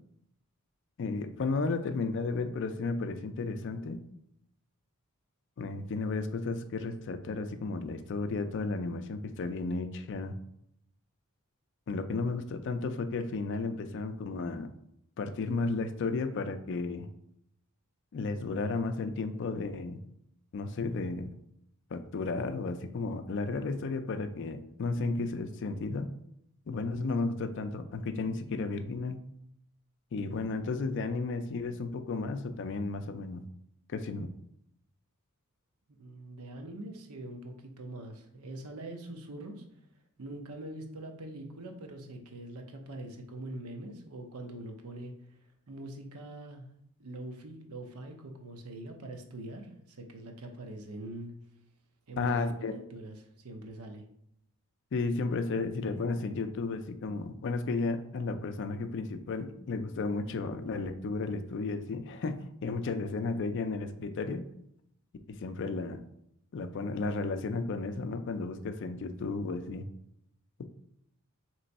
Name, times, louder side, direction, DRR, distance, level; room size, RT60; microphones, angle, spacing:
voice 1, 1.0-4.0 5.6-10.4 11.9-14.7 15.2-17.1 18.1-20.0 20.5-21.3 21.9-26.1 26.7-29.2 30.1-33.4 33.9-34.3 52.2-52.8 54.9-64.4 65.3-66.0 66.5-69.9 70.6-70.7, left 3 dB, 55° left, 9 dB, 0.4 m, -33 dB
voice 2, 35.9-39.6 40.2-45.1 45.7-46.7 47.0-51.3 52.1-54.0, right 1 dB, 80° right, 4 dB, 0.7 m, -43 dB
3.4 x 3.0 x 4.0 m, 0.75 s
head